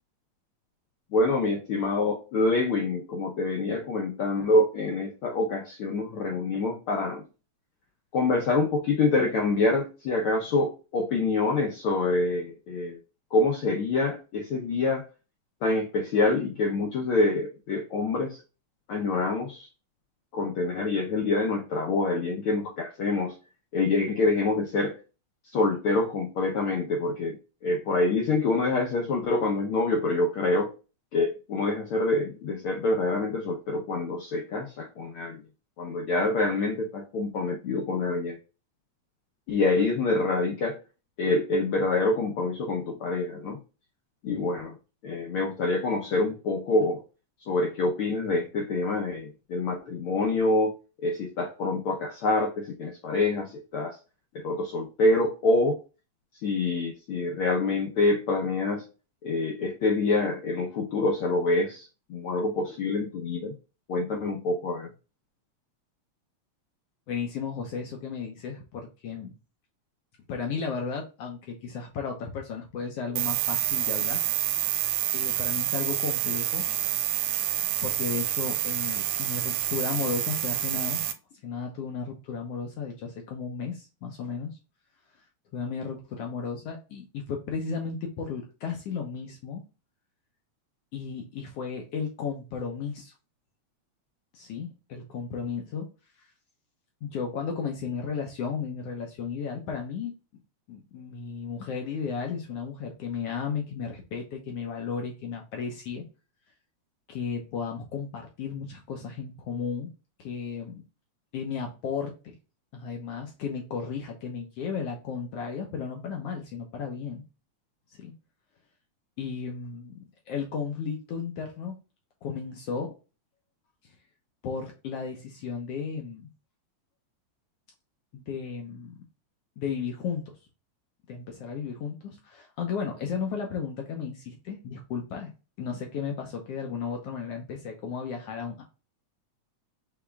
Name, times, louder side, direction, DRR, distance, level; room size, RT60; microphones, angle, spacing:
voice 1, 1.1-7.2 8.1-13.0 13.3-15.0 15.6-18.4 18.9-19.7 20.3-23.4 23.7-25.0 25.5-30.7 31.1-35.4 35.8-38.4 39.5-40.8 41.2-43.6 44.2-44.8 45.0-47.0 47.5-54.0 54.3-55.8 56.4-58.9 59.2-63.5 63.9-64.9, left 2 dB, 90° left, 2 dB, 1.1 m, -26 dB
voice 2, 67.1-69.3 70.3-74.2 75.1-76.6 77.8-81.0 81.3-84.6 85.5-89.6 90.9-93.1 94.3-95.9 96.2-96.3 97.0-100.1 100.7-106.0 107.1-109.9 110.2-110.8 111.3-112.3 112.7-117.2 118.0-118.1 119.2-121.8 122.2-122.9 124.4-126.3 128.1-128.9 129.6-130.3 131.1-135.3 135.6-138.6, left 6 dB, 70° left, 2 dB, 1.6 m, -34 dB
sound 1, 73.1-81.1, right 11 dB, 80° right, 1.6 m, -28 dB
5.7 x 3.4 x 2.3 m, 0.32 s
omnidirectional pair, 3.3 m